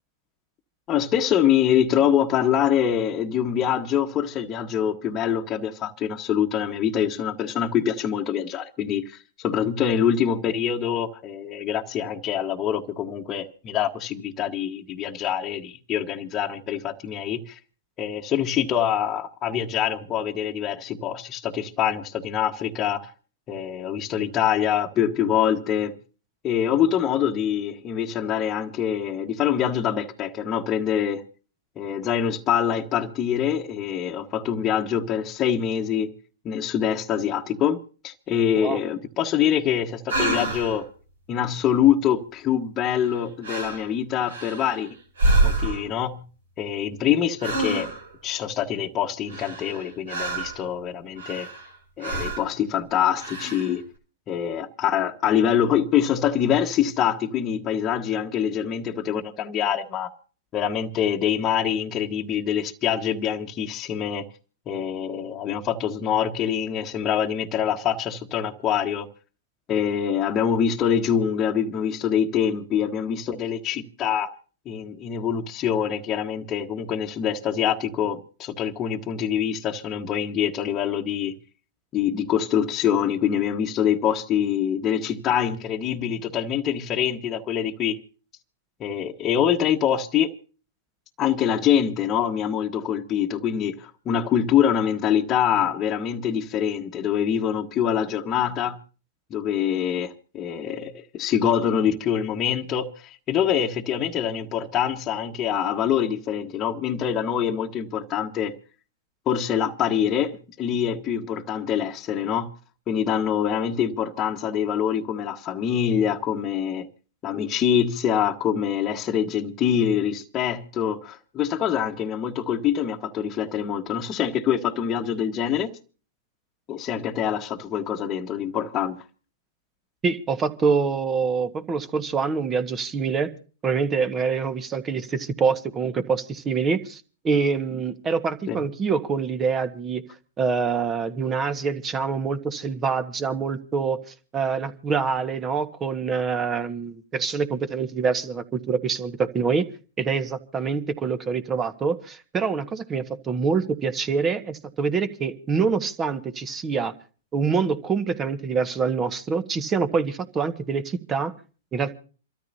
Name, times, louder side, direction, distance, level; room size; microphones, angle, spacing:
voice 1, 0.9-17.6 18.0-23.1 23.5-25.9 26.4-31.2 31.8-36.1 36.4-40.9 41.3-44.9 45.4-46.2 46.6-47.9 48.2-51.5 52.0-53.9 54.3-60.1 60.5-64.2 64.7-69.1 69.7-74.3 74.6-81.3 81.9-88.0 88.8-90.3 91.2-98.8 99.3-108.5 109.3-112.5 112.9-116.9 117.2-125.7 126.7-128.9 138.5-138.6, left 9 dB, 30° left, 1.4 m, -25 dB
sound 1, 40.1-40.8 42.9-43.2 43.4-43.9 44.3-44.8 45.2-45.9 47.4-48.1 49.3-50.6 51.2-51.7 52.0-52.5 53.1-53.7, right 2 dB, 85° right, 5.8 m, -26 dB
voice 2, 130.0-133.3 133.6-140.0 140.4-149.6 150.0-156.9 157.3-161.3 161.7-161.9, right 5 dB, 20° right, 1.5 m, -25 dB
28.0 x 13.5 x 2.8 m
hypercardioid pair, 115°, 0 cm